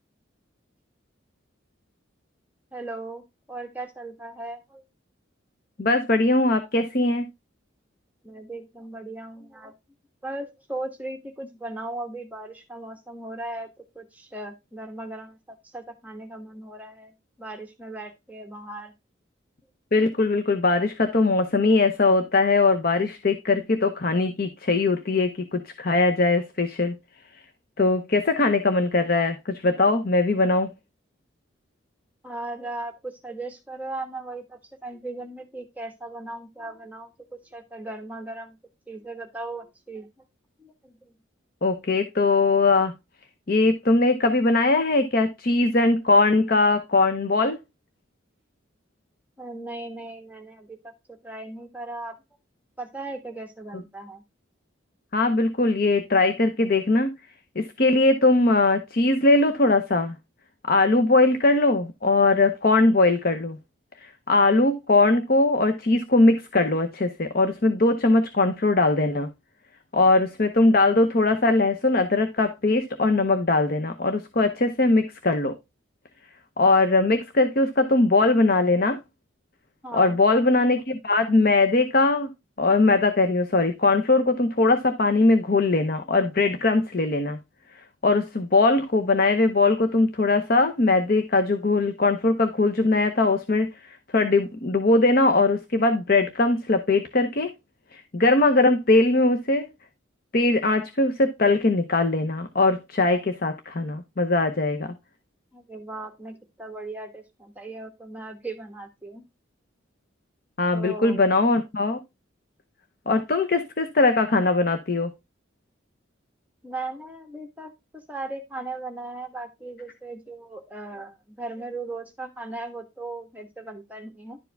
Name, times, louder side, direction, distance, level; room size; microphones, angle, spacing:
voice 1, 2.7-4.8 8.2-9.7 10.2-17.1 17.4-18.9 32.2-38.6 38.9-40.1 40.6-41.1 49.4-50.8 51.1-52.2 52.8-54.2 70.4-70.5 79.8-80.2 105.5-109.2 110.7-111.2 116.6-124.4, right 2 dB, 10° right, 1.2 m, -37 dB
voice 2, 5.8-7.2 19.9-26.9 27.3-27.4 27.8-30.7 41.6-42.9 43.5-47.6 55.1-57.1 57.6-60.2 60.7-63.6 64.0-69.3 69.9-75.6 76.6-79.0 79.9-82.3 82.6-87.4 88.0-97.5 97.9-99.7 100.3-104.9 110.6-112.0 113.1-115.1, left 2 dB, 50° left, 0.7 m, -21 dB
11.5 x 4.7 x 3.3 m
head